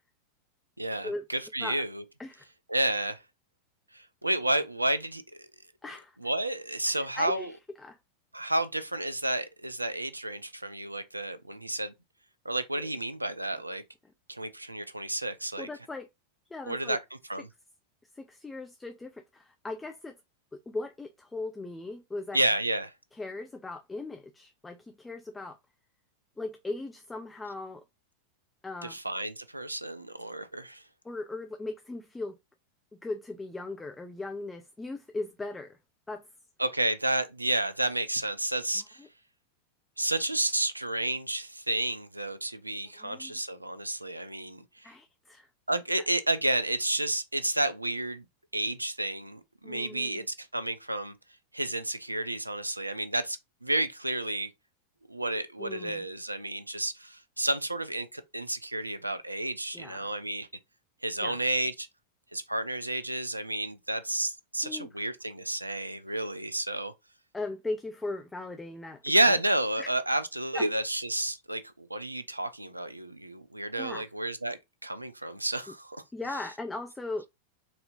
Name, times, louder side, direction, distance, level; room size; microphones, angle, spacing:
voice 1, 0.8-2.0 2.7-3.2 3.9-5.5 6.2-7.5 8.3-11.9 12.5-13.8 14.3-15.7 16.7-17.0 17.3-17.5 22.3-22.9 28.8-30.8 36.6-39.0 40.0-44.6 45.7-48.2 48.5-51.1 51.5-54.5 55.1-60.5 61.0-61.9 62.3-66.9 69.0-76.0, right 1 dB, 85° right, 0.4 m, -31 dB
voice 2, 5.8-6.2 6.9-8.0 12.8-12.9 15.6-16.1 16.5-17.0 18.1-20.2 20.5-22.4 23.1-25.6 26.4-27.8 28.6-29.0 31.0-32.4 32.9-35.8 36.1-36.3 38.8-39.1 42.9-43.3 44.8-45.5 49.6-50.2 55.6-56.1 59.7-60.1 61.2-61.4 64.6-65.0 66.1-66.2 67.3-69.0 69.3-69.4 69.8-69.9 70.5-70.7 73.8-74.0 75.7-75.8 76.1-77.3, left 2 dB, 10° left, 0.3 m, -38 dB
4.1 x 2.7 x 2.5 m
figure-of-eight pair, 90°, 0 cm